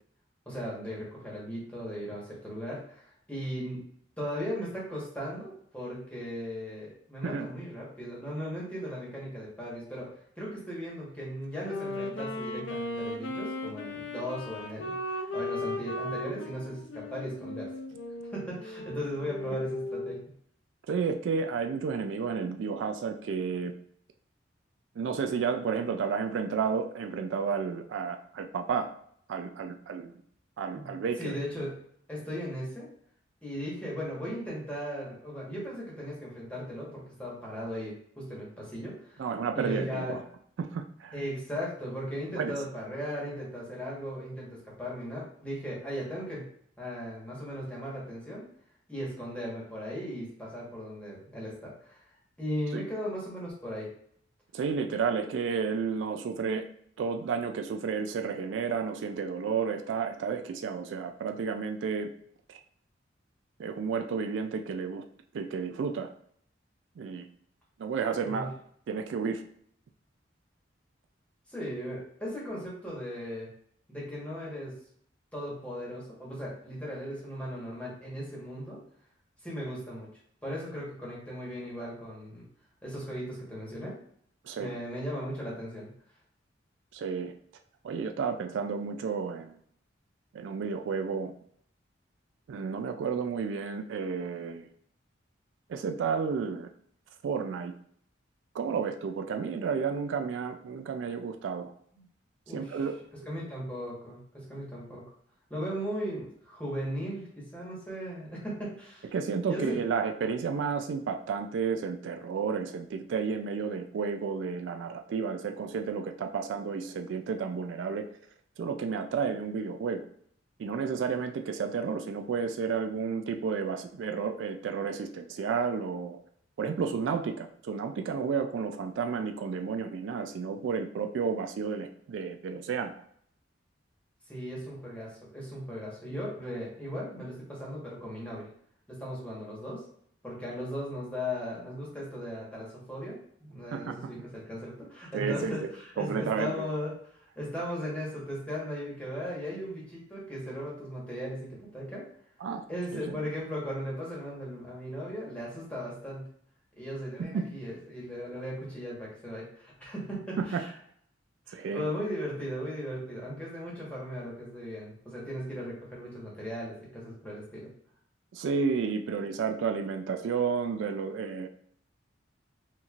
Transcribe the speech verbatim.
O sea, de recoger alguito, de ir a cierto lugar. Y todavía me está costando porque me mata muy rápido. No, no, no entiendo la mecánica de Parvis, pero creo que estoy viendo que ya no es enfrentarse directamente a los bichos, como en el dos o en, el, o en los anti- anteriores, sino es escapar y esconderse. Entonces voy a probar esa estrategia. Sí, es que hay muchos enemigos en el Biohazard que no sé si ya, por ejemplo, te habrás enfrentado, enfrentado al, a- al papá, al, al, al, al, al Sí, de Baker. hecho, estoy en ese y dije, bueno, voy a intentar. O sea, yo pensé que tenías que enfrentártelo porque estaba parado ahí justo en el pasillo No, es una pérdida y de tiempo. ya. Exacto, porque he intentado Puedes. parrear, he intentado hacer algo, he intentado escaparme, ¿no? Dije, ah, ya tengo que ah, más o menos llamar la atención y esconderme por ahí y pasar por donde él está. Y me he Sí, quedado más o menos por ahí. sí, literal, es que él no sufre, todo daño que sufre él se regenera, no siente dolor, está, está desquiciado, o sea, prácticamente es un muerto viviente que le gusta, que, que disfruta y no puedes hacer nada, Sí, tienes que huir. sí, ese concepto de, de que no eres todopoderoso, o sea, literal, eres un humano normal en ese mundo, sí me gusta mucho. Por eso creo que conecté muy bien igual con esos jueguitos que te mencioné. Sí, Me, me llama mucho la atención. sí. Oye, yo estaba pensando mucho en, en un videojuego, no me acuerdo muy bien, eh, ese tal Fortnite, ¿cómo lo ves tú? Porque a mí en realidad nunca me ha, nunca me haya gustado. Siempre, lo- Uf, es que a mí tampoco, es que a mí tampoco. Lo veo muy juvenil, quizá, no sé. es que siento Yo que sí, las experiencias más impactantes, el terror, el sentirte ahí en medio del juego, de la narrativa, de ser consciente de lo que está pasando y sentirte tan vulnerable, eso es lo que me atrae de un videojuego. Y no necesariamente que sea terror, sino puede ser algún tipo de, base- de error- eh, terror existencial o, por ejemplo, Subnautica. Subnautica no juega con los fantasmas ni con demonios ni nada, sino por el propio vacío del, de- del océano. sí, es un juegazo, es un juegazo. Yo eh, igual me lo estoy pasando, pero con mi novia. Lo estamos jugando los dos, porque a los dos nos da, nos gusta esto de la talasofobia. No, no sé si ubicas el concepto. Sí, sí, sí, Entonces, es- completamente. estamos, estamos en eso, testeando ahí que va, y hay un bichito que se roba tus materiales y que te ataca. Ah, sí, Ese, sí. por ejemplo, cuando le pasa el mando a mi novia, le asusta bastante. Y yo soy de, ven aquí, es", y le, le voy a cuchillar para que se vaya. Oh, Sí. muy divertido, muy divertido. Aunque es de mucho farmeo lo que estoy viendo. O sea, tienes que ir a recoger muchos materiales y cosas por el estilo. Sí, y priorizar tu alimentación, de lo, eh,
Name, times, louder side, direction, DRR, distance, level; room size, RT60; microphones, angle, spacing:
voice 1, 0.4-3.8 4.2-10.1 10.4-17.7 18.3-20.2 30.7-31.8 32.1-32.9 33.4-39.2 39.5-40.2 41.1-46.5 46.8-48.4 48.9-52.0 52.4-53.9 68.2-68.5 71.5-73.5 73.9-74.7 75.3-78.8 79.4-80.1 80.4-82.4 82.8-84.0 84.6-85.9 101.9-102.0 102.5-102.8 103.1-105.0 105.5-109.1 109.5-109.8 134.3-138.5 138.9-139.8 140.2-152.0 152.7-156.2 156.7-160.7 161.5-167.7, equal, 5° left, -5 dB, 1.2 m, -37 dB
Wind instrument woodwind instrument, 11.6-20.2, left 1 dB, 75° left, 0.6 m, -36 dB
voice 2, 20.9-23.7 25.0-28.9 29.3-30.1 30.6-31.3 39.2-40.2 40.6-41.1 42.4-42.6 52.7-52.8 54.5-56.7 57.0-62.1 62.5-62.6 63.6-65.0 65.3-66.1 67.0-67.3 67.8-68.5 68.9-69.4 84.5-84.7 86.9-87.3 87.8-89.6 90.3-91.3 92.5-94.7 95.7-96.7 97.2-97.7 98.5-101.7 102.5-103.0 109.1-118.1 118.6-120.1 120.6-126.2 126.6-132.9 143.7-144.1 145.1-145.6 146.0-146.7 152.4-152.6 153.1-153.2 157.2-157.5 160.4-160.6 161.5-161.9 168.3-171.5, right 5 dB, 75° right, 6 dB, 0.3 m, -31 dB
4.3 x 2.8 x 2.4 m, 0.65 s
head